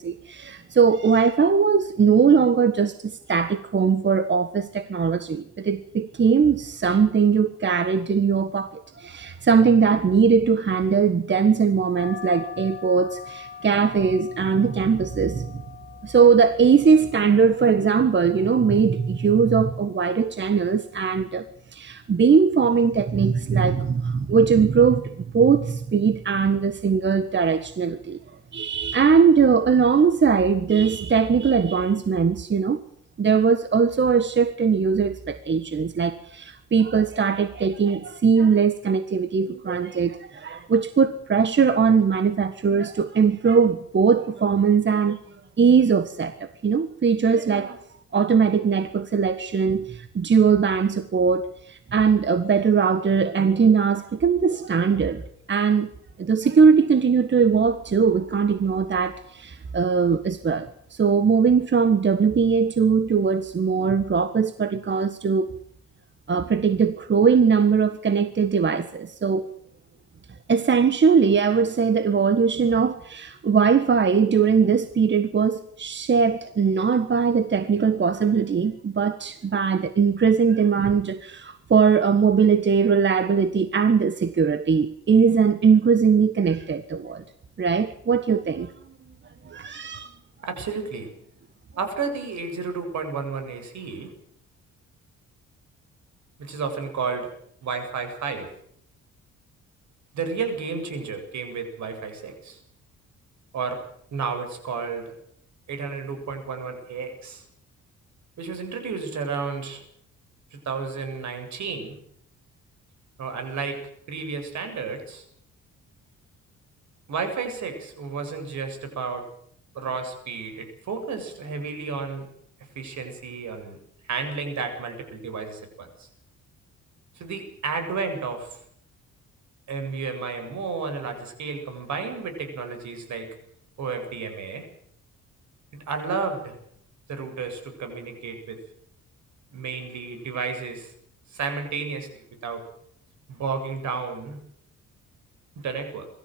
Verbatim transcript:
So, Wi Fi was no longer just a static home for office technology, but it became something you carried in your pocket, something that needed to handle dense environments like airports, cafes, and the campuses. So, the A C standard, for example, you know, made use of wider channels and beamforming techniques like which improved both speed and the single directionality. And uh, alongside this technical advancements, you know, there was also a shift in user expectations. Like people started taking seamless connectivity for granted, which put pressure on manufacturers to improve both performance and ease of setup. You know, features like automatic network selection, dual band support, and a better router antennas become the standard. And the security continued to evolve too. We can't ignore that uh, as well. So moving from W P A two towards more robust protocols to uh, protect the growing number of connected devices. So essentially, I would say the evolution of Wi Fi during this period was shaped not by the technical possibility but by the increasing demand for uh, mobility, reliability, and security is an increasingly connected the world, right? What do you think? Absolutely. After the eight oh two dot eleven A C E, which is often called Wi-Fi five, the real game changer came with Wi-Fi six, or now it's called eight oh two dot eleven A X, which was introduced around two thousand nineteen. Now, unlike previous standards, Wi-Fi six wasn't just about raw speed. It focused heavily on efficiency, on handling that multiple devices at once. So the advent of M U M I M O on a larger scale combined with technologies like O F D M A, it allowed the routers to communicate with mainly devices simultaneously without bogging down the network.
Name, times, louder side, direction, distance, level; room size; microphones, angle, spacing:
voice 1, 0.0-15.5 16.0-21.4 21.7-28.2 28.5-32.8 33.2-45.2 45.6-47.8 48.1-55.2 55.5-55.9 56.2-65.6 66.3-69.5 70.5-87.2 87.6-88.7 89.5-90.1, right 6 dB, 40° right, 1.6 m, -20 dB
sound 1, 12.0-21.0, left 9 dB, 40° left, 3.4 m, -43 dB
voice 2, 90.4-91.1 91.8-94.1 96.4-97.3 97.6-98.5 100.1-102.6 103.5-103.8 104.1-105.1 105.7-107.4 108.4-109.8 110.5-112.0 113.2-113.8 114.1-115.3 117.1-119.3 119.7-122.3 122.7-123.8 124.0-126.1 127.1-128.6 129.7-133.3 133.8-134.7 135.7-136.6 137.1-138.6 139.5-140.9 141.3-142.6 143.3-144.4 145.6-146.1, right 5 dB, 65° right, 7.8 m, -32 dB
24.5 x 14.0 x 9.2 m
cardioid pair, 90°, 30 cm